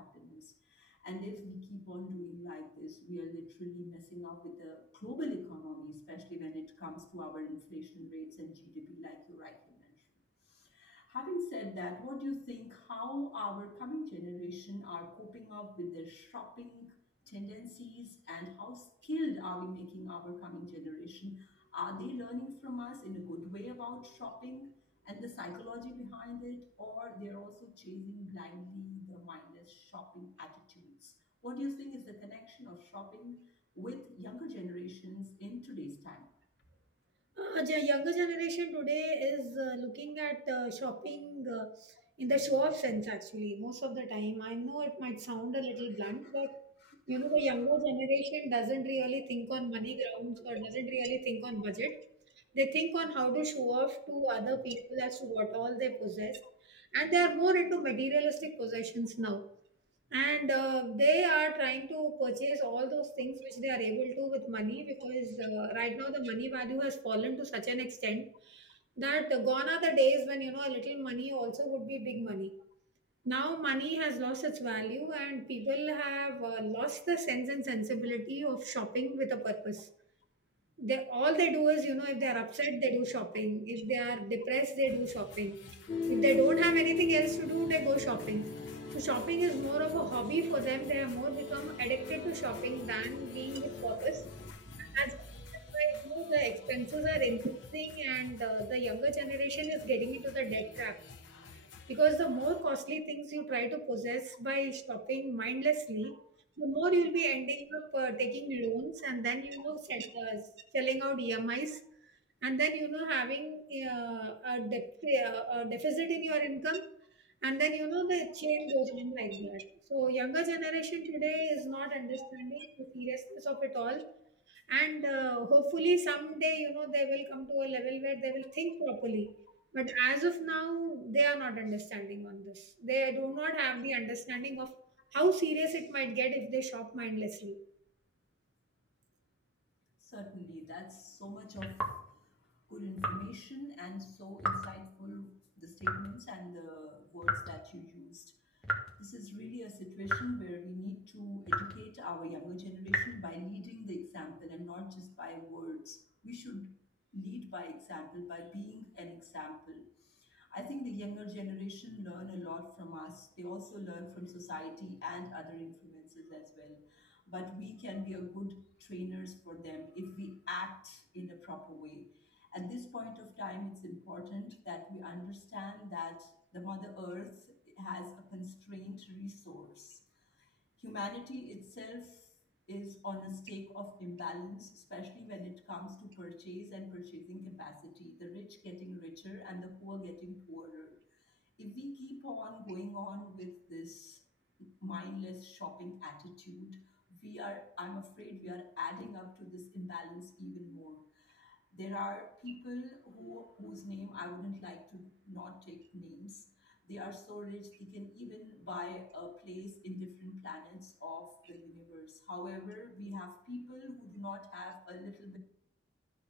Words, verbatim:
happiness. And if we keep on doing like this, we are literally messing up with the global economy, especially when it comes to our inflation rates and G D P, like you rightly mentioned. Having said that, what do you think how our coming generation are coping up with their shopping tendencies, and how skilled are we making our coming generation? Are they learning from us in a good way about shopping and the psychology behind it, or they're also chasing blindly the mindless shopping attitudes? What do you think is the connection of shopping with younger generations in today's time? Uh, the younger generation today is uh, looking at uh, shopping uh, in the show off sense, actually, most of the time. I know it might sound a little blunt, but you know, the younger generation doesn't really think on money grounds or doesn't really think on budget. They think on how to show off to other people as to what all they possess, and they are more into materialistic possessions now. And uh, they are trying to purchase all those things which they are able to with money, because uh, right now the money value has fallen to such an extent that uh, gone are the days when you know a little money also would be big money. Now money has lost its value, and people have uh, lost the sense and sensibility of shopping with a purpose. They all they do is, you know, if they are upset, they do shopping. If they are depressed, they do shopping. If they don't have anything else to do, they go shopping. So shopping is more of a hobby for them. They have more become addicted to shopping than being with purpose. And that's that's why, you know, the expenses are increasing, and uh, the younger generation is getting into the debt trap, because the more costly things you try to possess by shopping mindlessly, the more you'll be ending up uh, taking loans, and then you know set, uh, selling out E M Is, and then you know having uh, a, def- uh, a deficit in your income, and then you know the chain goes on like that. So younger generation today is not understanding the seriousness of it all, and uh, hopefully someday you know they will come to a level where they will think properly. But as of now, they are not understanding on this. They do not have the understanding of how serious it might get if they shop mindlessly. Certainly, that's so much of good information and so insightful, the statements and the words that you used. This is really a situation where we need to educate our younger generation by leading the example and not just by words. We should lead by example, by being an example. I think the younger generation learn a lot from us. They also learn from society and other influences as well. But we can be a good trainers for them if we act in a proper way. At this point of time, it's important that we understand that the Mother Earth has a constrained resource. Humanity itself is on a state of imbalance, especially when it comes to purchase and purchasing capacity. The rich getting richer and the poor getting poorer. If we keep on going on with this mindless shopping attitude, we are, I'm afraid, we are adding up to this imbalance even more. There are people who whose name I wouldn't like to not take names. They are so rich they can even buy a place in different planets of the universe. However, we have people who do not have a little bit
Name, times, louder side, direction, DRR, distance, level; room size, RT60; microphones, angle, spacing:
voice 1, 0.0-9.9 10.5-16.9 17.3-24.7 25.0-31.1 31.4-33.4 33.8-36.3 46.0-46.5 46.8-47.3 49.5-49.6 51.6-51.7 54.3-54.4 93.8-93.9 94.2-95.1 96.3-96.4 109.5-109.7 118.0-118.1 118.5-118.6 118.9-119.0 121.7-121.8 122.2-122.3 123.5-123.6 133.3-133.4 140.1-142.2 142.7-148.3 149.0-156.0 156.2-156.7 157.1-159.8 160.2-172.1 172.3-180.0 180.8-182.2 182.7-191.0 191.6-194.2 194.6-196.8 197.2-215.4, left 2 dB, 60° left, 0 dB, 2.1 m, -44 dB
voice 2, 37.4-41.7 42.2-46.5 47.1-51.9 52.5-56.4 56.7-59.4 60.1-68.7 69.0-72.5 73.2-79.9 80.8-85.6 86.1-88.6 88.9-94.2 94.9-95.1 95.7-101.0 101.9-106.1 106.6-110.5 110.7-111.8 112.4-116.8 117.4-119.6 119.9-124.1 124.7-129.3 129.7-134.7 135.1-137.6, right 2 dB, 65° right, 7 dB, 1.0 m, -32 dB
sound 1, 84.9-102.6, left 4 dB, 90° left, 1.1 m, -53 dB
sound 2, 85.9-94.5, left 5 dB, 35° left, 2.3 m, -38 dB
sound 3, 141.6-142.0 143.0-143.3 144.4-144.8 145.8-146.2 147.2-147.6 148.6-149.0 150.0-150.4 151.5-151.9 152.9-153.3, left 1 dB, 5° left, 1.5 m, -35 dB
12.5 x 4.3 x 6.8 m, 0.73 s
head